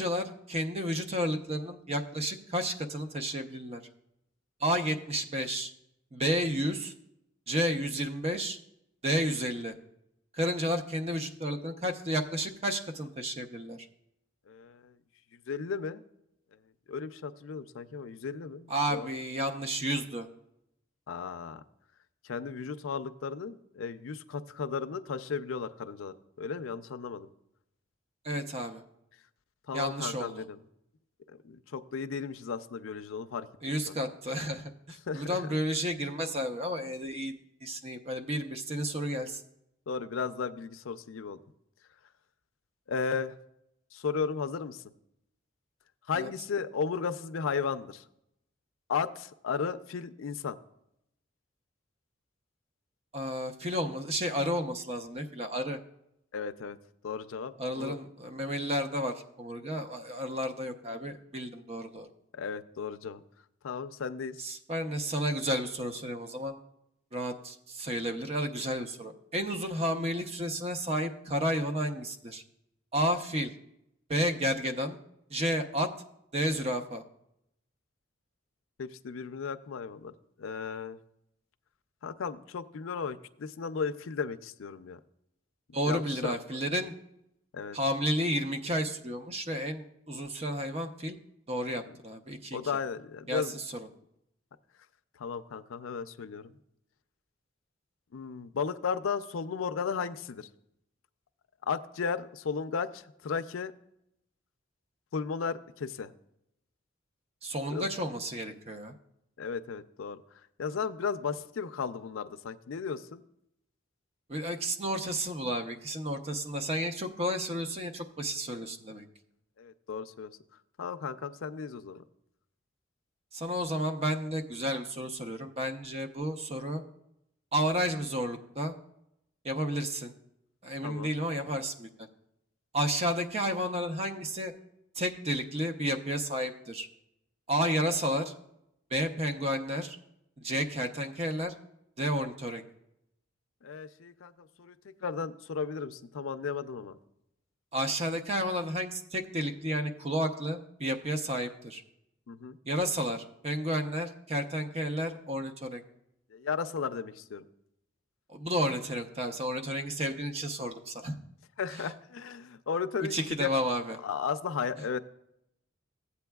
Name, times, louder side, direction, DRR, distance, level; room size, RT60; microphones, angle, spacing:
voice 1, 0.0-3.8 4.6-5.7 6.1-6.9 7.5-8.6 9.0-9.7 10.4-13.8 18.7-20.3 28.2-28.8 29.7-30.4 33.6-37.3 37.6-39.4 46.1-46.3 53.1-55.8 57.6-62.1 64.4-66.6 67.1-72.4 72.9-73.5 74.1-75.0 75.3-75.9 76.3-77.0 85.7-86.9 87.7-91.2 91.5-92.6 93.3-93.9 107.4-108.9 114.3-119.1 123.3-126.8 127.5-128.7 129.4-130.1 130.6-132.1 132.7-134.5 135.0-136.9 137.5-138.3 138.9-140.0 140.4-141.5 142.0-142.6 147.7-151.8 152.7-155.8 158.3-161.2 161.7-161.9 163.1-164.0, equal, 30° right, 6 dB, 0.7 m, -32 dB
voice 2, 14.5-14.9 15.5-16.0 16.9-19.1 21.1-21.6 22.2-27.3 29.7-30.6 31.4-33.5 33.9-34.0 35.1-35.5 39.9-41.4 42.9-43.3 43.9-44.8 46.1-48.0 48.9-50.6 56.3-56.8 57.0-58.0 62.3-63.2 63.6-64.4 78.8-80.1 80.4-81.0 82.0-85.0 85.9-86.4 87.5-87.8 92.5-93.5 95.2-96.5 98.1-100.5 101.7-103.7 105.1-106.1 107.7-107.9 109.4-110.2 110.6-113.2 119.6-120.3 120.8-122.0 130.8-131.1 143.6-144.8 145.0-147.0 152.3-152.6 156.3-157.4 161.6-163.5 164.0-165.0, left 6 dB, 90° left, 11 dB, 0.5 m, -35 dB
15.0 x 8.3 x 2.3 m, 0.80 s
head